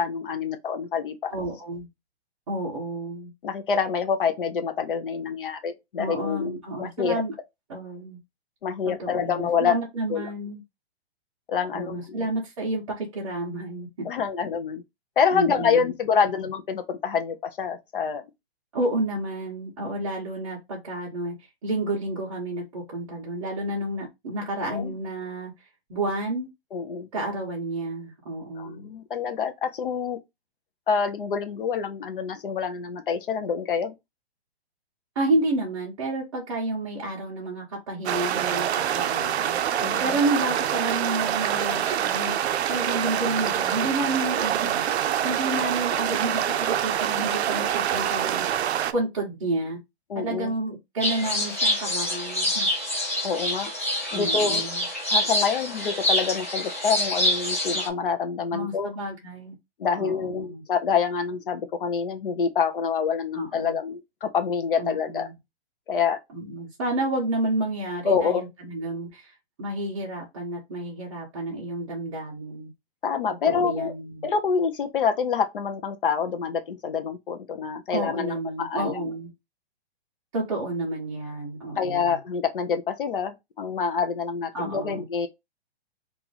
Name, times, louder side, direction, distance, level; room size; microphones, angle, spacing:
voice 1, 0.0-1.3 3.4-7.2 8.6-9.7 10.1-10.3 11.5-12.2 14.0-14.8 15.2-18.2 24.7-25.0 26.7-27.1 28.6-30.2 30.9-33.9 39.8-40.1 50.1-50.5 53.2-53.7 54.1-54.6 55.1-58.9 59.8-65.3 65.9-66.2 68.0-68.4 73.0-73.9 74.2-79.1 81.8-85.3, left 6 dB, 55° left, 0.7 m, -26 dB
voice 2, 1.3-1.9 2.5-3.3 6.0-7.3 7.7-8.2 8.8-10.6 11.7-14.1 15.3-15.9 18.7-21.3 21.6-25.5 25.9-26.5 27.1-28.9 35.1-39.6 40.0-44.8 45.2-48.5 48.9-49.8 50.1-52.7 54.1-54.8 58.5-59.5 60.0-60.6 63.3-63.8 64.8-65.3 66.3-72.7 73.4-74.3 77.9-79.3 80.3-82.2 84.5-85.0, right 2 dB, 30° right, 1.1 m, -30 dB
sound 1, 38.1-48.9, right 10 dB, 80° right, 0.5 m, -25 dB
sound 2, 51.0-57.9, left 1 dB, 15° left, 0.4 m, -26 dB
3.0 x 2.6 x 3.8 m
hypercardioid pair, 175°, 32 cm